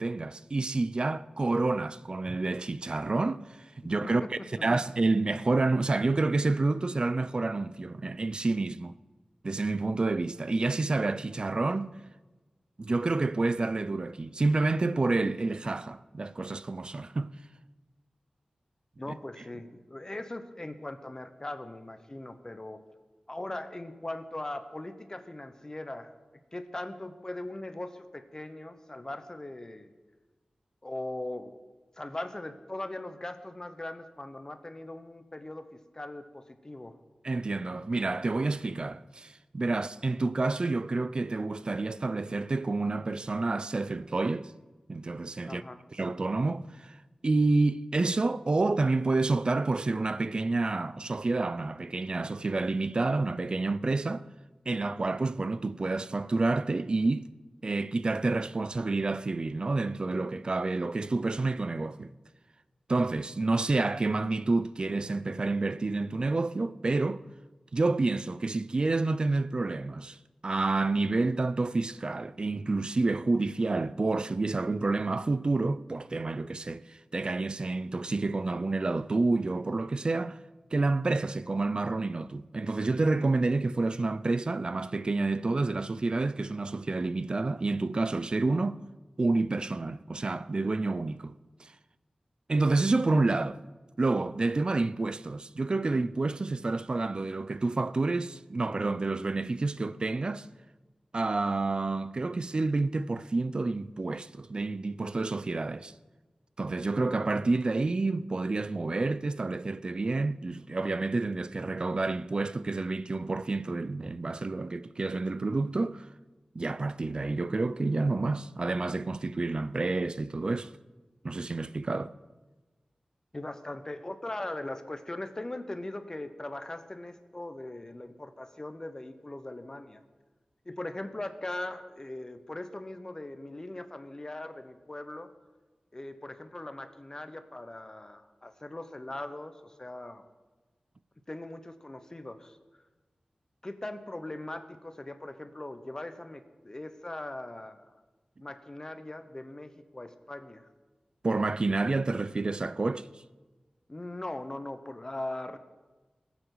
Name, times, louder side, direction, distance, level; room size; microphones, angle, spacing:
voice 1, 0.0-3.4 3.8-9.0 9.4-11.9 12.8-17.3 37.2-44.5 44.9-45.6 45.9-46.9 47.2-54.2 54.7-57.3 57.6-62.1 62.9-67.2 67.7-70.2 70.4-76.8 77.1-80.4 80.7-88.8 89.2-91.3 91.6-91.7 92.5-93.6 94.0-100.5 101.1-105.9 106.6-116.1 116.5-120.8 121.2-122.1 151.2-153.1, right 3 dB, 45° right, 0.4 m, -29 dB
voice 2, 3.8-4.6 19.0-22.8 23.3-26.1 26.5-29.9 30.8-31.6 32.0-35.7 35.9-36.9 45.4-45.8 123.3-130.0 130.6-135.3 135.9-140.2 141.3-142.6 143.6-148.0 148.4-150.7 153.9-155.6, left 1 dB, 30° left, 1.0 m, -40 dB
20.0 x 8.2 x 3.9 m
wide cardioid pair, 70°, 2 cm